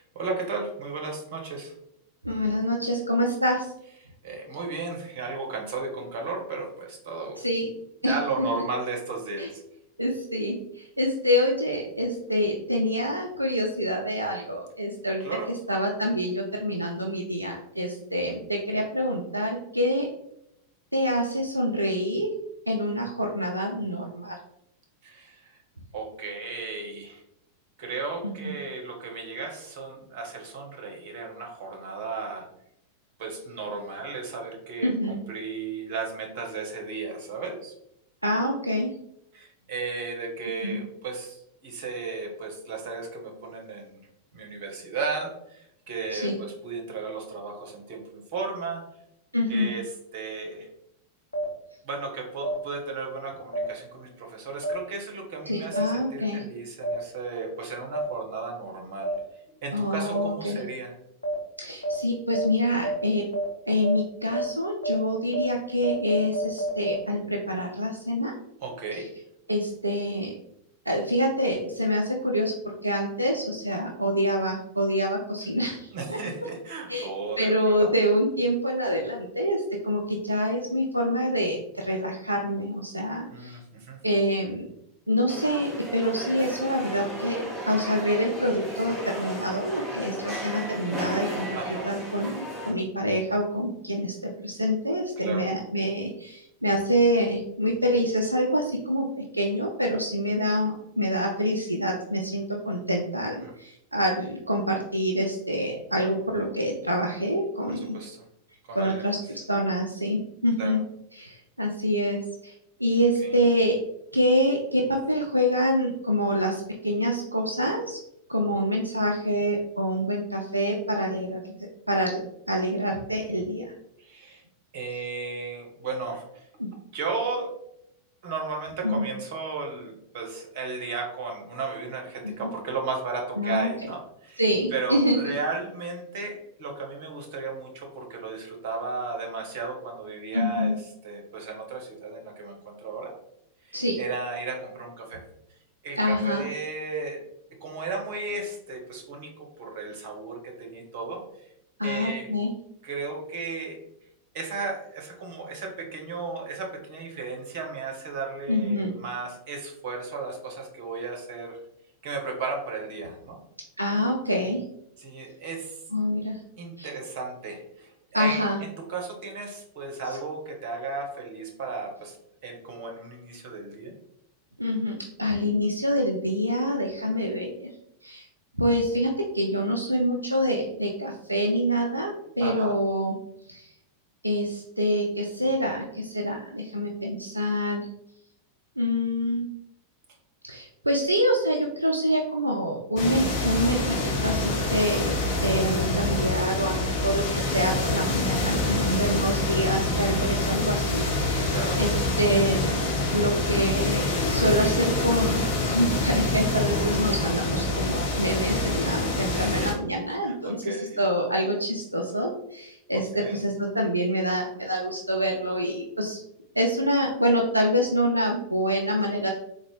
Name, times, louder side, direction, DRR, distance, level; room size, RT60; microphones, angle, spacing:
voice 1, 0.0-1.7 4.2-7.4 8.0-9.6 15.2-15.5 25.0-25.6 25.9-27.2 27.8-32.5 33.2-37.7 39.3-44.0 44.3-48.8 49.5-49.8 50.1-50.7 51.8-59.1 59.6-60.9 68.6-69.1 75.9-77.9 83.3-84.0 91.5-92.0 95.2-95.5 103.4-103.5 107.7-108.2 108.7-109.1 110.6-110.8 113.2-113.4 124.0-124.4 124.7-126.5 126.9-127.5 128.2-134.4 134.7-140.8 141.0-143.1 143.6-145.2 145.8-147.2 147.5-151.5 151.8-152.3 152.8-153.8 154.3-161.6 162.0-163.4 165.0-165.8 166.6-172.2 172.4-173.9 182.4-182.7 196.9-197.2 201.4-201.8 209.3-209.7 210.2-211.0 212.9-213.4, right 4 dB, 50° right, 2 dB, 0.8 m, -34 dB
voice 2, 2.2-3.7 7.4-7.7 8.0-8.2 9.4-9.5 10.0-15.2 15.7-20.1 20.9-22.3 22.7-24.4 28.2-28.5 34.8-35.2 38.2-38.9 40.6-40.8 46.1-46.4 49.3-49.7 55.5-56.4 59.7-60.6 61.6-63.2 63.7-68.3 69.5-70.3 70.9-76.2 76.9-77.1 77.4-83.6 84.0-84.7 85.1-91.5 91.8-108.0 108.7-110.8 111.2-112.5 112.8-113.8 114.1-118.0 118.3-121.4 121.9-122.2 122.5-123.7 126.6-126.7 128.8-129.1 132.2-132.5 133.4-133.7 134.4-135.2 140.3-140.7 143.7-144.0 146.0-146.4 151.8-152.5 158.5-158.9 163.8-164.6 165.9-166.4 166.8-166.9 168.1-168.6 174.6-177.7 178.0-178.3 178.6-183.1 183.5-183.7 184.2-187.9 188.8-189.5 190.4-195.1 195.4-201.9 202.2-202.8 203.1-216.2 216.5-219.3, equal, 85° right, 1 dB, 0.3 m, -26 dB
sound 1, 51.3-51.4 52.4-52.5 53.5-53.6 54.6-54.7 55.7-55.8 56.8-56.9 57.9-58.0 59.0-59.1 60.1-60.2 61.2-61.3 61.8-61.9 62.3-62.4 62.8-62.9 63.3-63.4 63.8-63.9 64.3-64.4 64.8-64.9 65.3-65.4 65.8-66.9, right 2 dB, 80° left, 0.7 m, -28 dB
sound 2, 85.3-92.7, right 1 dB, ahead, 1.4 m, -35 dB
sound 3, 193.0-209.7, left 2 dB, 45° left, 0.8 m, -26 dB
3.8 x 2.1 x 3.2 m, 0.78 s
figure-of-eight pair, 90°, 0 cm